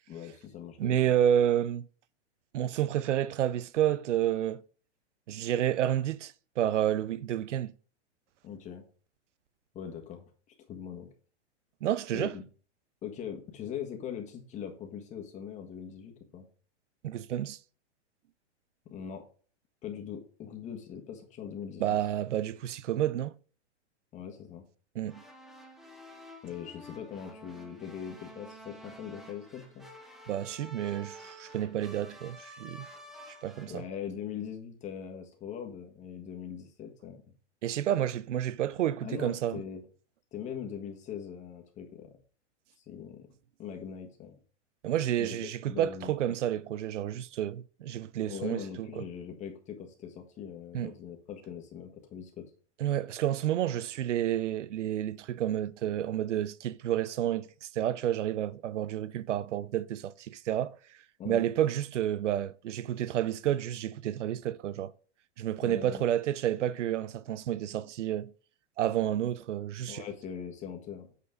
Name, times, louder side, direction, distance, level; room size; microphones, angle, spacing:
voice 1, 0.1-1.0 8.4-8.8 9.7-10.2 10.7-11.1 12.1-12.4 13.0-16.4 18.9-19.2 19.8-21.9 24.1-24.6 26.4-29.9 33.7-37.2 39.0-39.8 40.3-42.1 42.8-43.3 43.6-44.3 45.2-46.3 48.3-52.4 61.2-61.4 65.6-66.0 69.8-71.1, left 8 dB, 20° left, 1.5 m, -41 dB
voice 2, 0.8-1.8 2.5-4.6 5.3-7.7 11.8-12.4 17.0-17.6 21.8-23.4 25.0-25.2 30.3-32.9 33.3-33.8 37.6-39.6 44.8-49.0 50.7-50.9 52.8-57.5 57.7-60.8 61.2-64.9 65.4-68.3 68.8-70.1, right 11 dB, 85° right, 0.6 m, -30 dB
sound 1, 25.1-33.8, equal, ahead, 0.5 m, -50 dB
8.3 x 4.2 x 5.2 m
hypercardioid pair, 150°, 35 cm